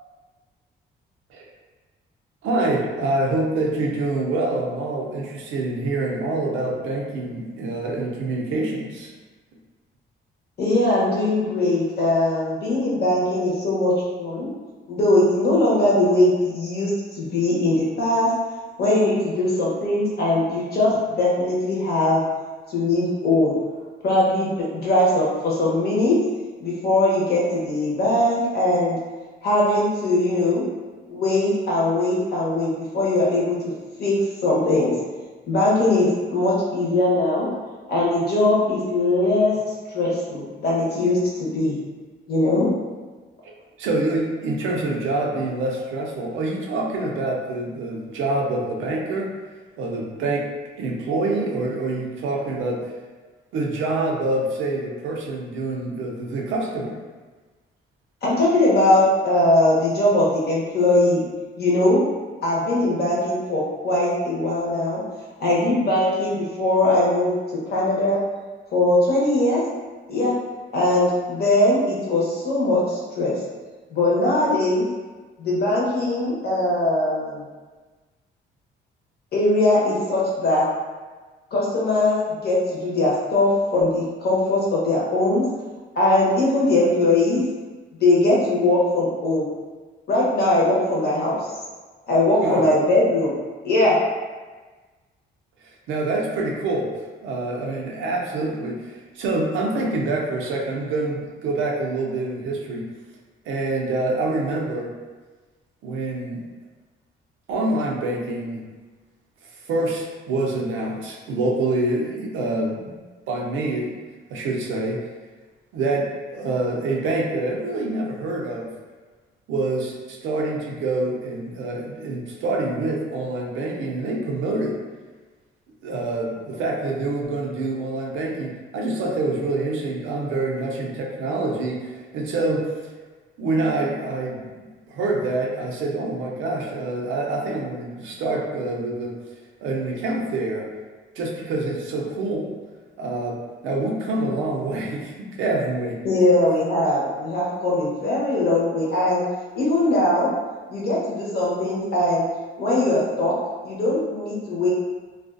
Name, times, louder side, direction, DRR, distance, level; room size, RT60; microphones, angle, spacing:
voice 1, 2.4-9.1 43.8-49.3 49.8-50.5 50.8-52.9 53.5-57.0 92.4-92.6 95.9-96.9 97.2-102.9 103.5-104.9 105.8-106.4 107.5-108.6 109.7-113.0 113.3-114.0 114.3-115.0 115.7-118.7 119.5-124.7 125.8-132.7 133.4-139.1 139.6-140.7 141.2-142.5 143.0-146.0, right 2 dB, 90° right, -2 dB, 0.5 m, -26 dB
voice 2, 10.6-14.5 14.9-16.9 17.1-18.3 18.8-22.2 22.7-23.5 24.0-26.2 26.6-29.0 29.4-30.6 31.1-33.6 34.0-34.1 34.4-34.9 35.5-37.5 37.9-39.5 39.9-41.8 42.3-42.7 58.2-61.2 61.6-62.0 62.4-65.0 65.4-67.3 67.7-68.2 68.7-69.6 70.1-70.3 70.7-73.3 73.9-74.9 75.4-77.5 79.3-80.6 81.5-85.4 86.0-87.4 88.0-89.5 90.1-91.4 92.1-93.3 93.6-94.0 146.0-149.2 149.5-150.3 150.7-152.2 152.6-153.3 153.6-154.7, left 2 dB, 50° left, -5 dB, 0.9 m, -20 dB
2.4 x 2.3 x 2.5 m, 1.3 s
cardioid pair, 90°, 20 cm